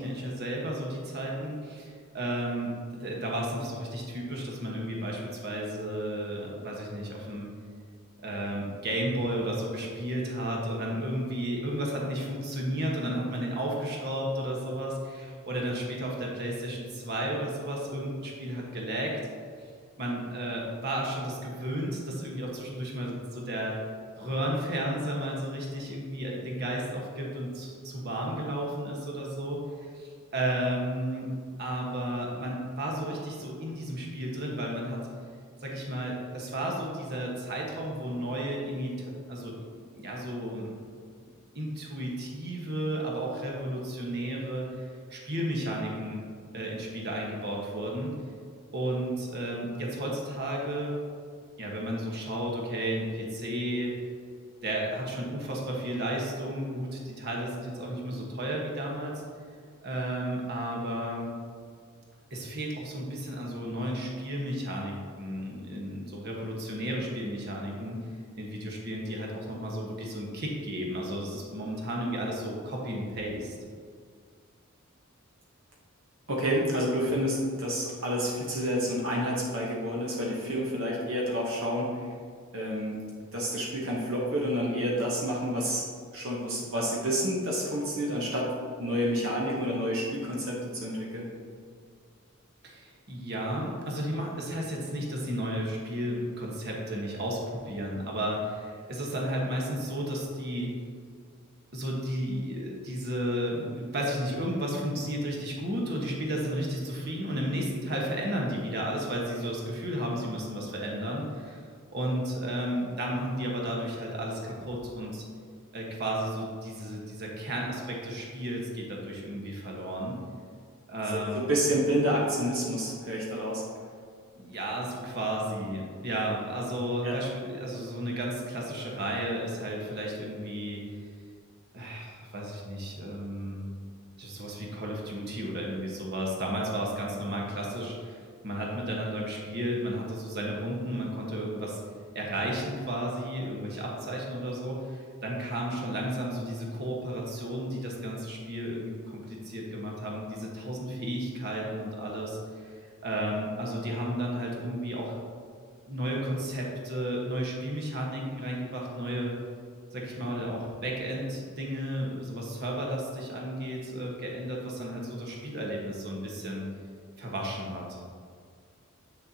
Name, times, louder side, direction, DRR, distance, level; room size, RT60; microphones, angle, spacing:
voice 1, 0.0-7.6 8.1-19.2 20.0-23.7 24.2-31.3 31.6-35.1 35.6-38.9 39.3-39.6 39.9-40.8 41.5-46.2 46.5-48.1 48.7-51.0 51.6-53.9 54.6-59.2 59.8-61.3 62.3-68.0 68.3-73.5 92.6-100.7 101.7-111.6 111.9-115.2 115.7-120.2 120.9-121.5 124.3-130.9 131.7-133.7 134.2-141.8 142.1-155.1 155.9-159.3 159.9-166.6 167.2-168.0, equal, 50° right, -2 dB, 1.3 m, -33 dB
voice 2, 76.3-82.1 82.5-83.0 83.3-85.8 86.1-88.5 88.8-91.3 121.1-123.6 127.0-127.1, equal, 70° right, -3 dB, 1.0 m, -29 dB
8.0 x 6.6 x 2.8 m, 2.1 s
head